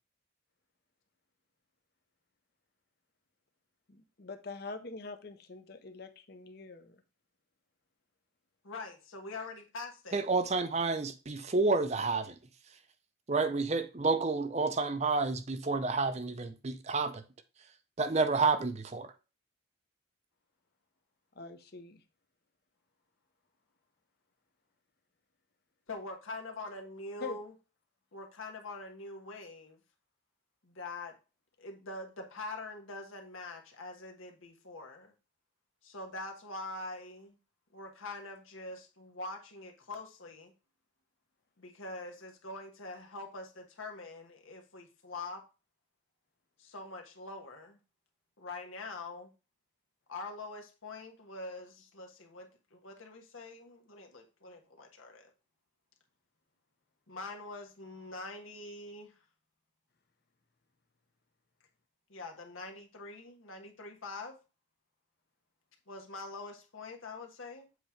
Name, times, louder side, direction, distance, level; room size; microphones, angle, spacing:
voice 1, 3.9-7.0 21.3-22.0 27.2-27.4, left 3 dB, 50° left, 0.8 m, -44 dB
voice 2, 8.6-10.2 25.9-27.5 28.1-29.8 30.6-31.1 31.6-35.1 35.8-37.4 37.7-40.5 41.6-45.4 46.6-47.8 48.4-49.3 50.1-55.3 57.1-59.2 62.1-64.4 65.9-67.7, left 2 dB, 90° left, 1.4 m, -44 dB
voice 3, 10.1-12.4 12.7-12.8 13.3-17.2 18.0-19.1, right 3 dB, 35° right, 0.5 m, -30 dB
7.8 x 3.1 x 5.0 m
head